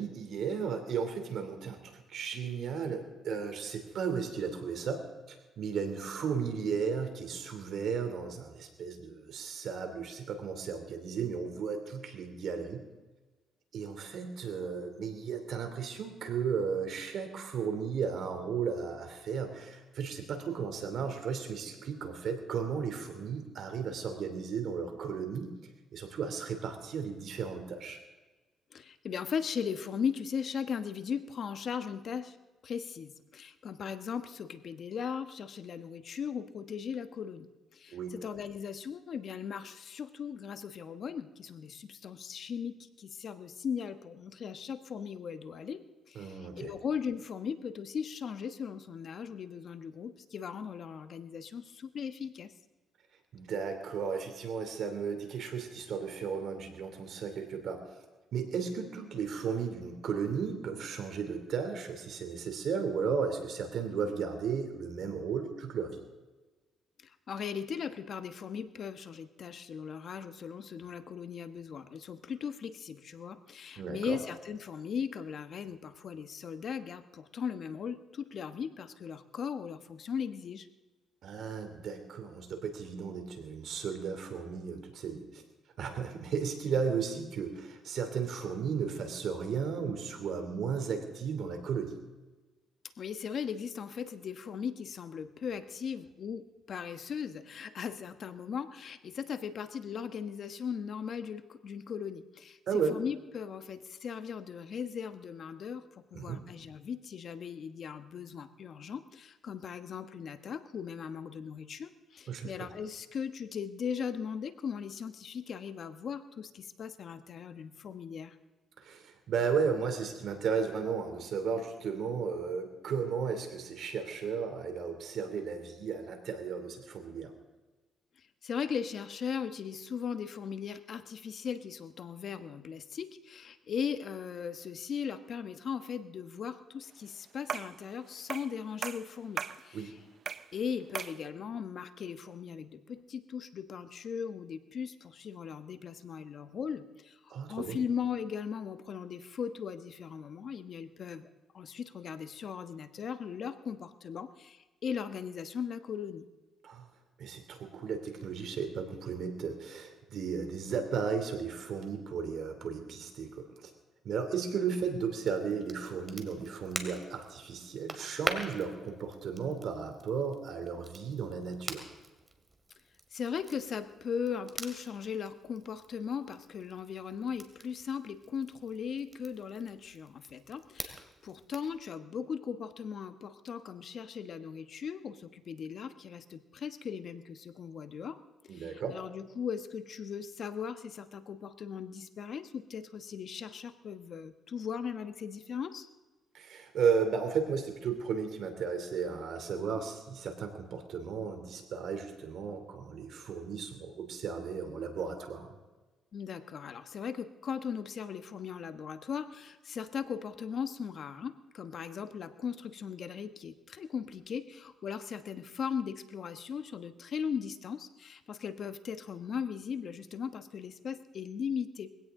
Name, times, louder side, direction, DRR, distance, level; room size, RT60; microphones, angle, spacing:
voice 1, 0.0-12.9 13.7-25.5 25.9-28.0 37.9-38.1 46.1-46.7 53.3-57.8 58.3-66.0 73.8-74.2 81.2-85.4 85.8-92.0 102.7-102.9 106.1-106.4 112.3-112.7 118.8-127.3 139.7-139.9 147.3-147.8 156.6-156.9 157.2-163.7 164.0-171.8 188.5-189.0 196.3-205.5, right 6 dB, 65° right, 6 dB, 3.1 m, -34 dB
voice 2, 28.7-32.4 32.6-37.5 37.7-52.5 67.0-80.7 93.0-118.4 128.4-140.0 140.5-151.3 151.5-156.3 173.1-188.2 188.5-195.9 206.1-222.0, left 7 dB, 60° left, 9 dB, 1.2 m, -38 dB
sound 1, 137.5-137.8 138.3-138.5 138.8-139.6 140.2-140.5 140.9-141.2, right 6 dB, 50° right, 0.6 m, -37 dB
Crackle, 165.1-181.8, right 2 dB, 25° right, 2.5 m, -45 dB
21.5 x 16.5 x 3.8 m, 1.2 s
cardioid pair, 85°, 0 cm